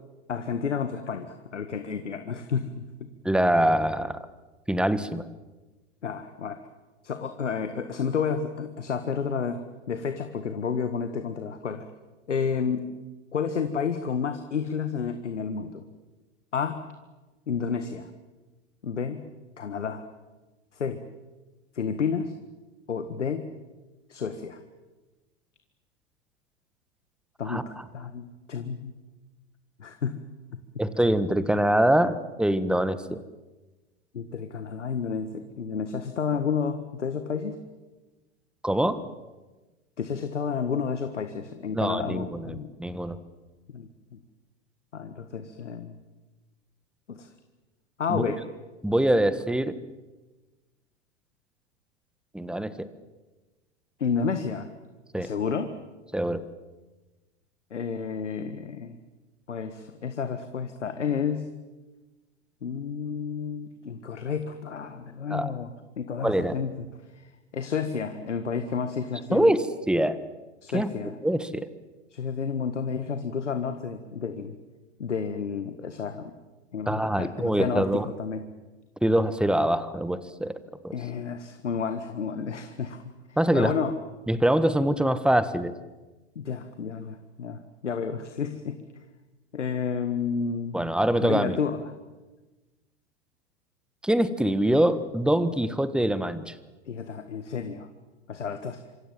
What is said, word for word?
Argentina contra España. A ver qué quién gana. La finalísima. Ah, vale. O sea, eh, o sea, no te voy a hacer, o sea, hacer otra de, de fechas porque tampoco quiero ponerte contra las cuerdas. Eh, ¿Cuál es el país con más islas en, en el mundo? A. Indonesia. B. Canadá. C. Filipinas. O D. Suecia. Ah. Estoy entre Canadá e Indonesia. Entre Canadá e Indonesia. ¿Indonesia has estado en alguno de esos países? ¿Cómo? ¿Que si has estado en alguno de esos países? ¿En no, Canadá? ninguno, ninguno. Ah, entonces... Eh... Ah, ok. Voy, voy a decir... Indonesia. ¿Indonesia? Sí. ¿Seguro? Seguro. Eh... Pues esa respuesta es... Mm, incorrecta. Ah, incorrecta. ¿Cuál era? Es Suecia, el país que más islas tiene. ¿Suecia? Suecia. Suecia. Suecia tiene un montón de islas, incluso al norte del... del o sea, en Ay, el, ¿cómo voy a estar dos? Estoy dos a cero abajo, no puede ser. No puede ser. Es muy mal, muy mal. Pasa que las, bueno, mis preguntas son mucho más fáciles. Ya, ya, ya, ya, ya veo, sí, sí. Eh, bueno, ahora me toca a mí. Tú. ¿Quién escribió Don Quijote de la Mancha? Fíjate, en serio. O sea, estás...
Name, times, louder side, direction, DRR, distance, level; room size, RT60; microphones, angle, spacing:
voice 1, 0.3-3.1 6.0-6.6 7.0-11.9 12.3-12.9 13.3-15.8 16.5-16.9 17.5-18.1 18.8-19.3 19.6-20.0 20.7-21.0 21.7-22.3 22.9-23.5 24.1-24.6 27.4-28.9 29.8-30.2 34.1-37.6 40.0-42.7 43.7-44.2 44.9-46.0 47.1-47.3 48.0-48.4 54.0-54.7 55.2-55.7 57.7-59.0 59.5-61.5 62.6-66.9 67.1-67.3 67.5-69.5 70.6-71.2 72.1-74.6 75.0-76.3 76.7-78.4 80.9-83.1 83.5-83.9 86.4-88.8 89.5-90.8 91.2-91.9 96.9-97.9 98.3-98.8, left 6 dB, 80° left, 8 dB, 1.8 m, -31 dB
voice 2, 3.2-4.1 4.7-5.2 27.4-27.6 30.8-33.2 38.6-39.0 41.7-43.2 48.1-48.2 48.8-49.8 52.3-52.9 55.1-55.3 56.1-56.4 65.3-65.5 66.2-66.5 69.3-70.2 70.7-70.9 71.2-71.7 76.9-78.1 79.0-80.6 80.8-80.9 83.4-83.7 84.3-85.7 90.7-91.6 94.0-96.5, right 1 dB, ahead, 13 dB, 1.6 m, -24 dB
26.5 x 25.5 x 7.6 m, 1.2 s
figure-of-eight pair, 95°, 35 cm